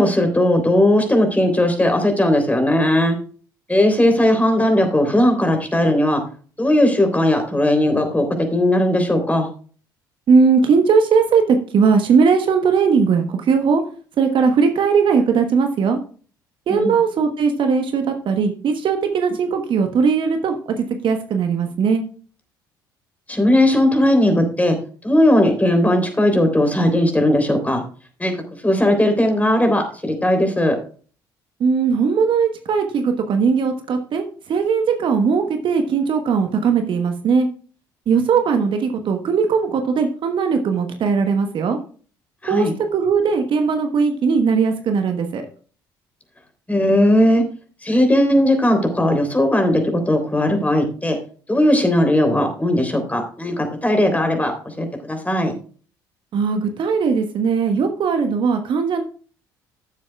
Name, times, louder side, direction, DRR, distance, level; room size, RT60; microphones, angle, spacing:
voice 1, 0.0-3.2 3.7-6.2 6.6-8.3 8.5-9.5 16.7-17.0 23.3-24.8 25.0-27.8 28.2-28.3 28.6-30.8 42.4-42.7 46.7-47.4 47.8-51.2 51.5-55.5, left 1 dB, 15° left, 5 dB, 3.5 m, -17 dB
voice 2, 10.3-13.8 14.2-16.0 16.7-22.0 31.6-34.2 34.5-37.5 38.1-41.8 42.5-45.4 56.3-59.0, right 5 dB, 50° right, 6 dB, 1.2 m, -19 dB
15.0 x 7.5 x 2.4 m, 0.40 s
figure-of-eight pair, 50°, 11 cm